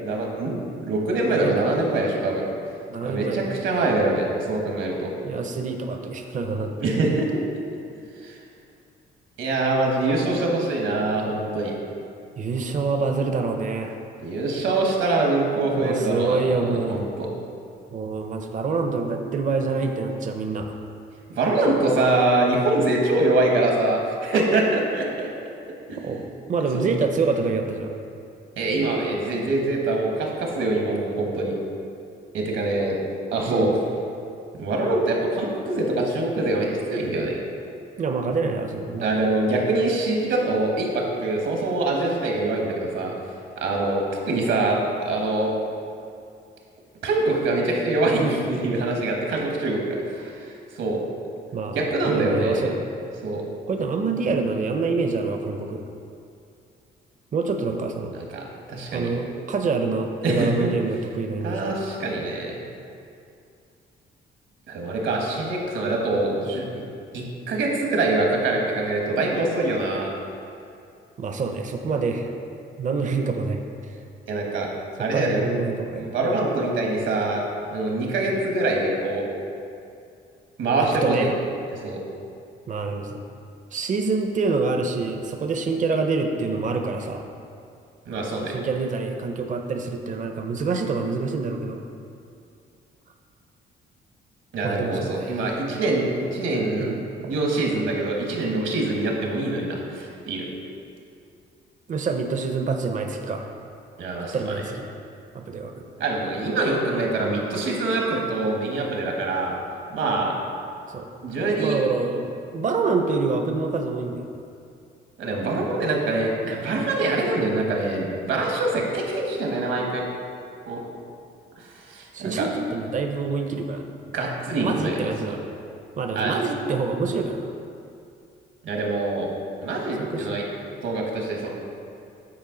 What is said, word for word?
なな、ん ?ろく 年前とかななねんまえでしょ、多分。めちゃくちゃ前だよね、そう考えると。いや、スリーとかあったけど。いやー、マジ優勝してほしいな、本当に。優勝はバズるだろうね。優勝したら運行増えすごいよ、もう。もう、マジバロラントやってる場合じゃないってなっちゃう、みんな。バロラントさ、日本勢超弱いからさ。まあでもゼータ強かった時あったじゃん。え、今、え、ゼータもカスよりも本当に。え、てかね、あ、そう。バロラントやっぱ韓国勢とか中国勢はめっちゃ強いんだよね。いや、まあ勝てないな、それ。あでも逆に新規だと、インパクト、そもそもアジア自体が弱いんだけどさ、あの、特にさ、あの、韓国がめちゃくちゃ弱いっていう話があって、韓国、中国が。そう。まあ、逆なんだよね。そう。こういったあんま ティーアール のね、あんなイメージあるわ、韓国。もうちょっとなんか、その、なんか、確かに。カジュアルな手柄のゲームが得意なイメージ。確かにね。でもあれか、シージーエックス のだと、いっかげつくらいはかかるって考えるとだいぶ遅いよな。まあそうね、そこまで何の変化もない。いやなんか、あれだよね、バロラントみたいにさ、にかげつぐらいでこう、回してもね。そう。まあ、シーズンっていうのがあるし、そこで新キャラが出るっていうのもあるからさ。まあそうね。新キャラ出たり、環境変わったりするっていうのはなんか難しいとか難しいんだろうけど。いや、でもそう、今いちねん、いちねんよんシーズンだけど、いちねんろくシーズンになってもいいのになっていう。そしたらミッドシーズンパッチで毎月か。いや、そうだね。アップでは。あ、でも今よく考えたらミッドシーズンアップとミニアップでだから、まあ、そう。じゅうに、バロラントよりはアップの数多いんだよ。あ、でもバロラントってなんかね、バロラントあれなんだよ、なんかね、バランス調整が適切なんだよね、毎回。シージーってだいぶ思い切るから。がっつりマジってやつだ。まあでもマジって方が面白いから。いやでも、マジっていうのは一方角としてそう。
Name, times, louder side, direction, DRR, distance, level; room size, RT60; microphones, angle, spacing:
voice 1, 0.0-2.5 3.0-5.1 6.8-7.4 8.2-8.4 9.4-11.7 14.2-16.6 16.9-17.3 21.3-25.3 25.9-26.0 26.7-26.8 28.6-31.5 32.3-33.0 33.3-33.7 34.6-37.3 39.0-43.1 43.6-45.5 47.0-51.0 51.7-52.7 53.2-53.4 58.1-59.1 60.2-60.7 61.4-62.6 64.7-66.6 67.1-70.1 74.3-74.7 75.0-75.4 75.9-77.4 77.7-79.2 80.6-81.3 81.7-82.0 88.0-88.6 94.5-96.1 96.3-96.8 97.2-100.5 104.0-104.6 106.0-109.5 109.9-110.4 111.2-111.8 115.2-120.0 120.7-120.8 121.6-122.5 124.1-125.4 126.1-126.3 128.6-129.3 129.6-130.4 130.8-131.5, right 2 dB, 75° right, 0 dB, 1.3 m, -24 dB
voice 2, 1.3-1.6 2.9-3.5 5.2-6.7 12.4-14.0 15.7-17.1 17.9-20.8 26.0-27.9 33.5-33.7 38.0-39.3 48.2-48.4 51.5-52.9 53.7-55.8 57.3-58.1 58.9-61.8 71.2-72.3 72.8-73.6 75.1-76.4 80.8-81.3 82.7-83.2 83.7-87.2 88.5-91.8 94.6-95.5 96.8-97.0 101.9-103.4 104.3-104.9 105.3-105.8 110.9-111.1 111.6-114.4 122.1-123.8 124.6-125.4 126.0-127.5 130.0-130.4, right 4 dB, 40° right, 4 dB, 0.6 m, -26 dB
8.7 x 4.5 x 3.8 m, 2.5 s
cardioid pair, 90°, 20 cm